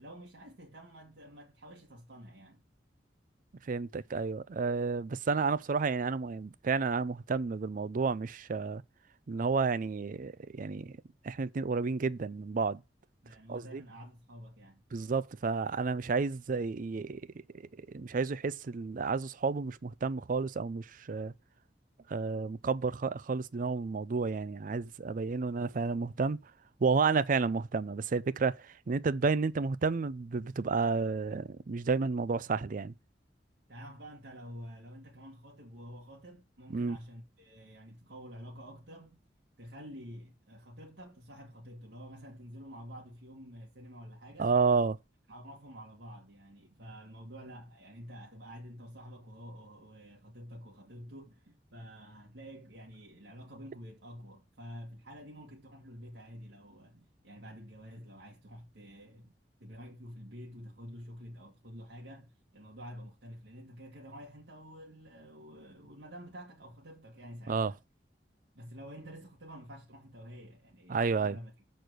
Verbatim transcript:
لو مش عايز تهتم ما, ت... ما تحاولش تصطنع يعني. فهمتك، ايوه. أه بس انا انا بصراحه يعني انا م- فعلا انا مهتم بالموضوع، مش آه، ان هو يعني يعني احنا الاتنين قريبين جدا من بعض. فاهم هما قصدي؟ دايما قعدوا صحابك يعني. بالظبط، فانا مش عايز ي- مش عايزه يحس ال- عايز اصحابه مش مهتم خالص، او مش آه، مكبر خ- خالص دماغه من الموضوع. يعني عايز ابينه ان انا فعلا مهتم، وهو انا فعلا مهتم. بس هي الفكره ان انت تبين ان انت مهتم ب- بتبقى مش دايما الموضوع سهل يعني. تعرف بقى انت لو لو انت كمان خاطب وهو خاطب، ممكن امم. عشان ت- يعني تقوي العلاقة اكتر، تخلي خطيبتك تصاحب خطيبته، اللي هو مثلا تنزلوا مع بعض في يوم سينما ولا حاجة، اه. تعرفهم على بعض يعني. فالموضوع لا يعني انت هتبقى قاعد انت وصاحبك وهو وخطيبتك وخطيبته، فهتلاقي يعني العلاقة بينكم بقت اقوى. ففي الحالة دي ممكن تروح له البيت عادي، لو يعني بعد الجواز لو عايز تروح ت- تبارك له في البيت وتاخد له شوكليت او تاخد له حاجة، الموضوع هيبقى مختلف، لان انت كده كده رايح انت وال... والمدام بتاعتك او خطيبتك يعني اه. ساعتها. بس لو انت لسه خطيبها ما ينفعش تروح انت وهي يعني، الا ايوه، ايوه. لما تيجي.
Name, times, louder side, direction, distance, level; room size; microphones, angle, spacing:
voice 1, 0.0-2.6 13.2-14.8 33.7-39.2 39.6-44.6 45.3-59.3 59.6-67.8 68.5-71.5, equal, 80° right, 1.8 m, -49 dB
voice 2, 3.6-8.8 9.3-10.9 11.2-12.8 13.5-13.8 14.9-17.2 17.8-21.3 22.1-26.4 26.8-32.9 36.7-37.0 44.4-45.0 67.5-67.7 70.9-71.4, right 4 dB, 50° right, 0.4 m, -31 dB
6.7 x 4.3 x 6.1 m
head